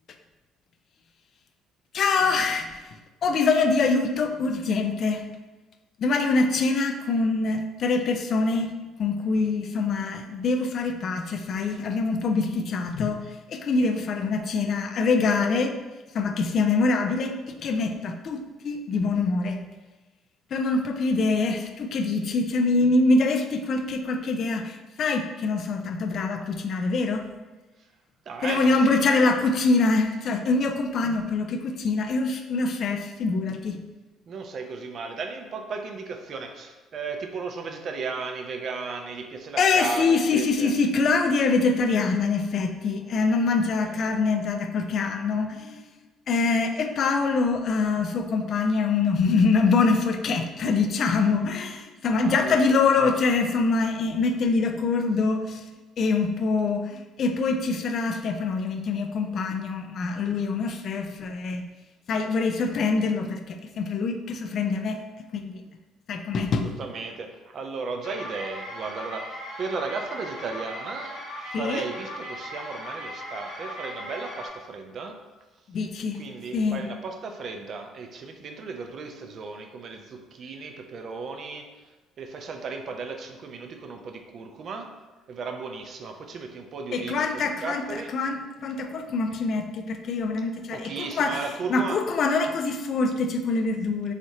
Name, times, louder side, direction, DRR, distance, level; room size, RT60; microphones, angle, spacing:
voice 1, 1.9-3.0 3.2-5.2 6.0-8.7 9.0-15.7 16.1-19.6 20.5-27.3 28.4-33.8 39.6-45.9 46.3-55.6 56.0-61.7 62.1-65.0 65.3-65.6 66.1-66.7 71.5-71.8 75.7-76.2 76.5-76.8 86.9-87.8 88.1-91.4 91.7-94.1, left 3 dB, 50° left, 6 dB, 0.3 m, -24 dB
voice 2, 28.3-29.3 34.3-40.7 44.0-44.1 52.2-53.2 66.8-75.2 76.2-81.7 82.2-84.9 85.3-88.1 90.7-92.0, right 4 dB, 50° right, 4 dB, 0.4 m, -35 dB
sound 1, 68.0-74.5, left 1 dB, 80° left, 0.7 m, -38 dB
3.2 x 2.6 x 2.9 m, 1.2 s
hypercardioid pair, 50°, 0 cm